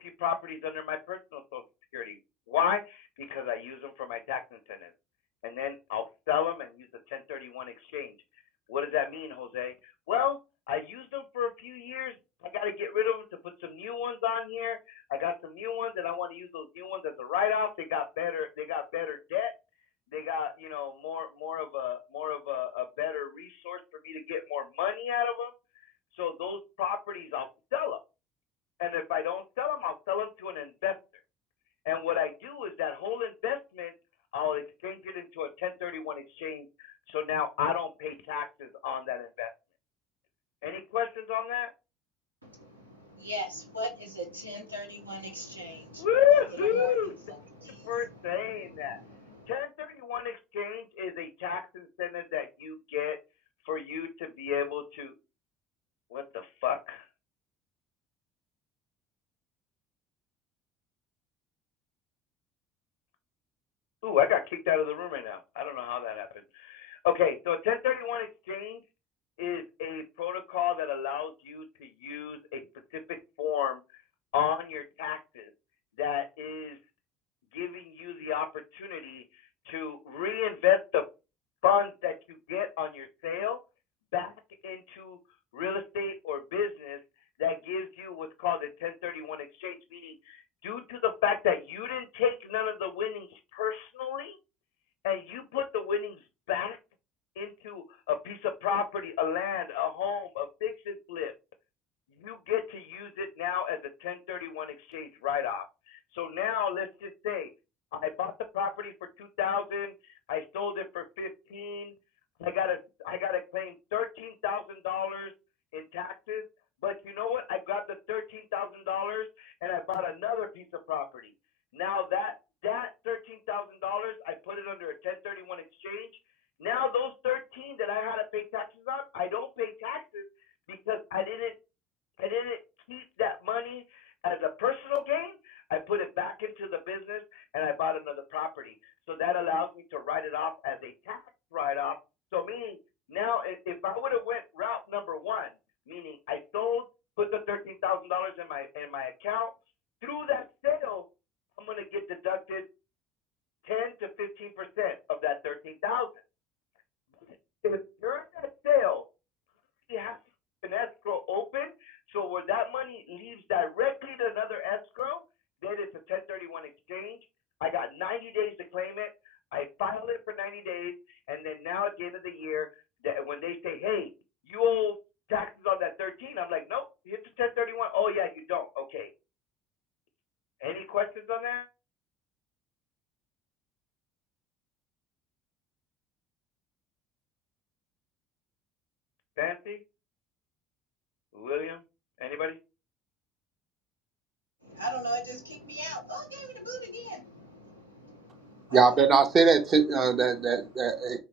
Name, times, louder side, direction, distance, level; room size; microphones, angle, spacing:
voice 1, 0.0-1.6 1.9-2.2 2.5-4.9 5.4-8.1 8.7-9.7 10.1-10.4 10.7-12.1 12.5-13.2 13.6-19.5 20.1-25.5 26.2-28.0 28.8-30.9 31.9-33.9 34.3-39.5 40.6-41.7 46.0-47.1 47.8-49.0 49.5-53.2 53.7-55.1 56.1-57.0 64.0-66.3 66.5-68.8 69.4-72.6 73.4-73.8 74.3-75.5 76.0-76.8 77.5-78.5 78.7-79.2 79.7-81.0 81.6-82.1 82.5-83.6 84.1-84.3 84.6-85.2 85.5-87.0 87.4-94.4 95.0-96.2 96.5-96.8 97.4-101.3 102.2-107.5 107.9-108.9 109.2-109.9 110.3-111.9 112.4-115.3 115.7-116.4 116.8-117.8 118.1-121.2 121.7-122.3 122.6-126.1 126.6-130.2 130.9-131.5 132.2-132.6 132.9-138.7 139.1-141.2 141.5-141.9 142.3-142.8 143.1-145.5 145.9-146.8 147.2-149.5 150.0-151.0 151.6-152.6 153.6-153.9 154.2-154.9 155.2-156.1 157.6-159.0 159.9-160.2 160.6-165.2 165.6-167.2 167.6-169.1 169.5-172.7 173.0-174.1 174.5-174.9 175.3-179.1 180.6-181.7 189.4-189.8 191.3-191.8 192.2-192.6, left 9 dB, 70° left, 0.5 m, -32 dB
voice 2, 42.4-46.1 46.6-47.0 47.3-49.5 194.6-199.0 200.7-201.2, right 1 dB, 90° right, 0.9 m, -39 dB
voice 3, 198.7-201.2, right 5 dB, 40° right, 0.9 m, -22 dB
5.4 x 3.0 x 3.0 m
figure-of-eight pair, 60°, 0 cm